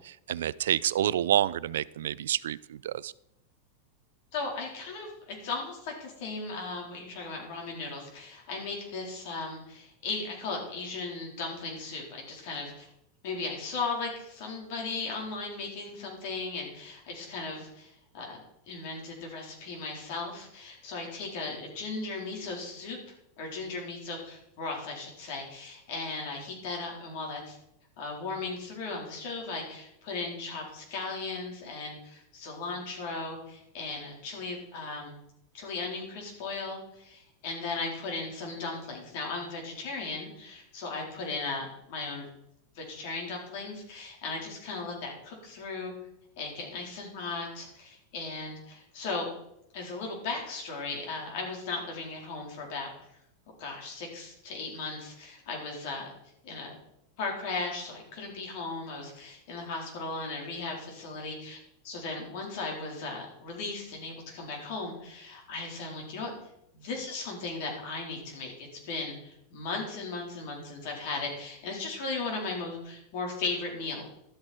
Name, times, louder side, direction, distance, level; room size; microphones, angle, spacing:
voice 1, 0.0-3.1, right 11 dB, 85° right, 0.3 m, -28 dB
voice 2, 4.3-12.9 13.2-23.0 23.4-27.6 28.0-35.2 35.5-42.3 42.7-45.9 46.4-49.3 49.7-52.9 53.6-56.1 56.4-56.8 57.2-66.3 66.7-74.1, left 3 dB, 60° left, 4.1 m, -37 dB
12.5 x 7.8 x 4.4 m
hypercardioid pair, 120°, 0 cm